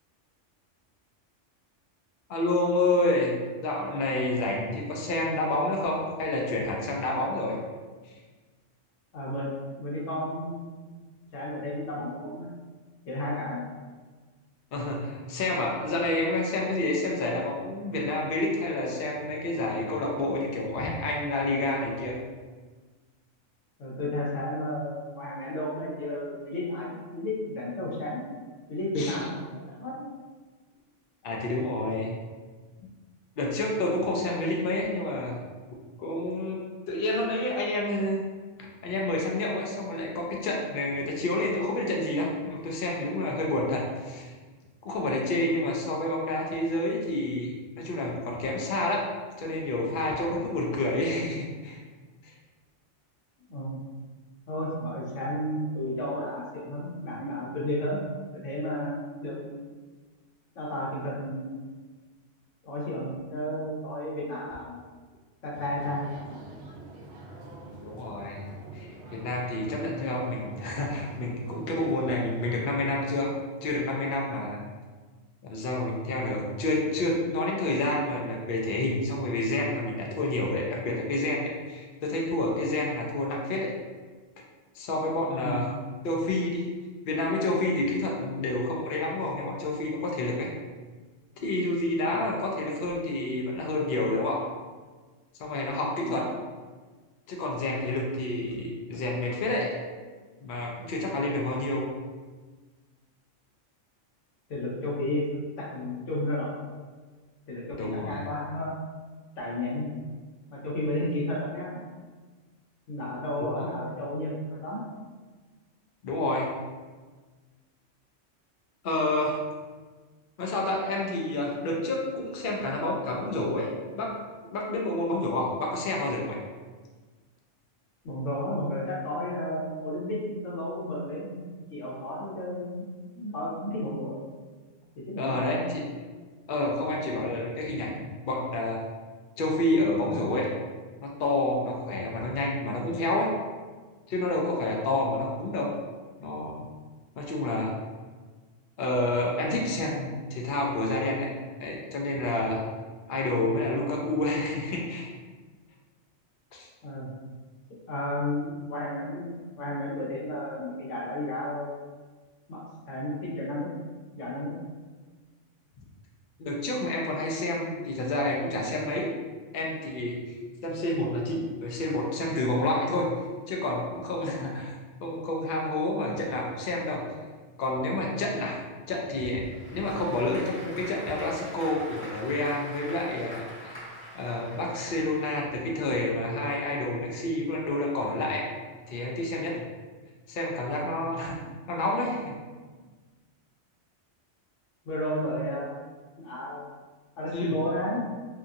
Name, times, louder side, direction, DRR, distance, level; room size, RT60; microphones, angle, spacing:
voice 1, 2.3-3.3 3.6-7.6 14.7-22.2 28.9-29.2 31.2-32.1 32.8-32.9 33.4-35.4 36.0-38.2 38.6-44.3 44.8-49.1 49.4-51.8 67.6-68.5 68.7-73.3 73.6-74.6 75.4-83.7 84.7-85.7 86.0-86.7 87.0-90.5 91.4-94.4 95.4-96.3 97.3-99.7 100.4-101.9 107.8-108.2 113.4-113.6 116.0-116.5 118.8-119.4 120.4-124.1 124.5-126.4 135.2-135.8 136.5-138.8 139.4-140.5 141.0-143.3 144.1-145.7 146.2-146.6 147.2-147.7 148.8-151.3 151.6-152.6 153.1-155.1 156.5-156.7 166.4-169.1 169.5-170.4 170.6-173.1 173.5-174.7 175.0-177.0 177.6-178.6 178.9-179.4 179.7-183.7 184.1-188.5 188.9-189.6 190.3-191.4 191.7-192.4 197.3-197.6, left 2 dB, 60° left, -1 dB, 0.6 m, -29 dB
voice 2, 9.1-9.5 9.8-11.0 11.3-12.5 13.1-13.7 23.8-28.3 28.7-30.1 53.5-53.8 54.5-58.0 58.4-59.6 60.6-61.6 62.6-64.8 65.4-66.4 85.4-85.7 92.1-92.3 96.0-96.2 104.5-106.5 107.5-108.7 109.4-110.0 110.5-111.8 112.9-114.8 128.0-131.4 131.7-132.8 133.1-134.1 135.1-135.6 144.9-145.0 156.8-157.1 157.9-161.8 162.5-162.6 162.9-163.7 164.1-164.5 191.4-191.5 194.8-195.8 196.2-196.7 197.2-198.1, left 1 dB, 85° left, -5 dB, 1.1 m, -32 dB
sound 1, 65.5-73.2, right 2 dB, 65° right, 0.9 m, -46 dB
Applause / Crowd, 179.2-185.8, equal, 35° left, 1.7 m, -44 dB
2.8 x 2.6 x 2.4 m, 1.4 s
omnidirectional pair, 1.3 m